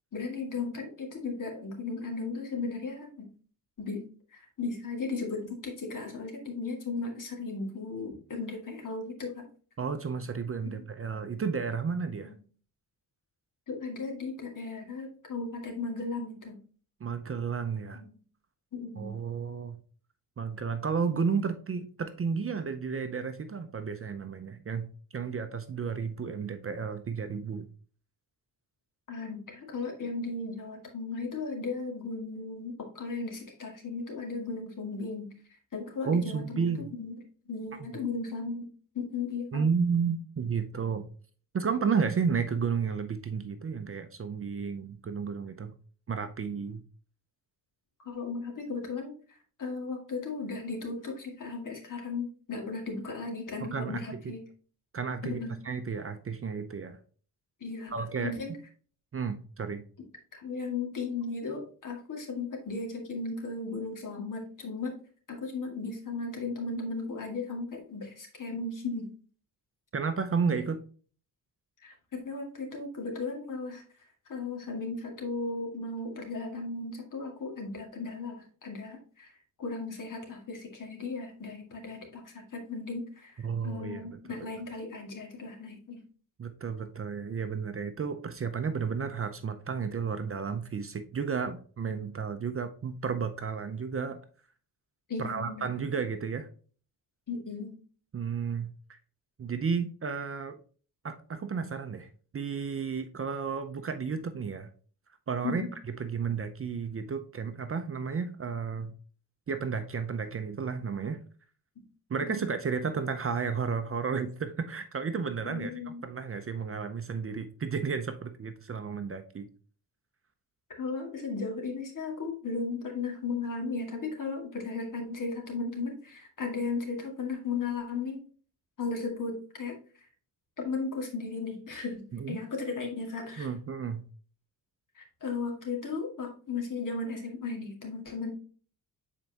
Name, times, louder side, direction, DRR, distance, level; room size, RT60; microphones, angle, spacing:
voice 1, 0.1-3.3 3.8-4.0 4.3-9.5 12.2-12.4 13.7-16.6 18.0-18.2 18.7-19.1 29.1-35.3 35.7-37.1 37.5-38.7 38.9-39.6 48.0-54.4 55.2-55.5 57.6-57.9 58.2-58.6 60.3-64.9 65.3-69.1 71.8-73.8 74.3-79.3 79.6-86.0 95.1-95.7 97.3-97.7 105.4-105.7 112.3-112.4 115.4-116.0 120.8-128.2 128.8-129.8 130.6-132.0 132.3-133.5 135.0-138.3, left 4 dB, 50° left, 0 dB, 2.1 m, -36 dB
voice 2, 9.8-12.3 17.0-18.0 19.0-19.8 20.4-24.9 25.1-27.7 36.1-36.9 39.5-41.1 41.5-45.7 46.1-46.8 53.6-54.0 54.9-55.4 55.6-57.0 57.9-58.3 59.1-59.8 69.9-70.8 83.4-84.2 86.4-94.2 95.2-96.5 98.1-99.0 99.4-100.6 101.0-102.1 102.3-104.7 105.3-105.6 106.0-108.9 109.5-111.2 112.1-119.5 132.1-132.4 133.4-134.0, right 5 dB, 35° right, 8 dB, 0.6 m, -32 dB
7.5 x 4.5 x 2.8 m, 0.41 s
cardioid pair, 115°, 40 cm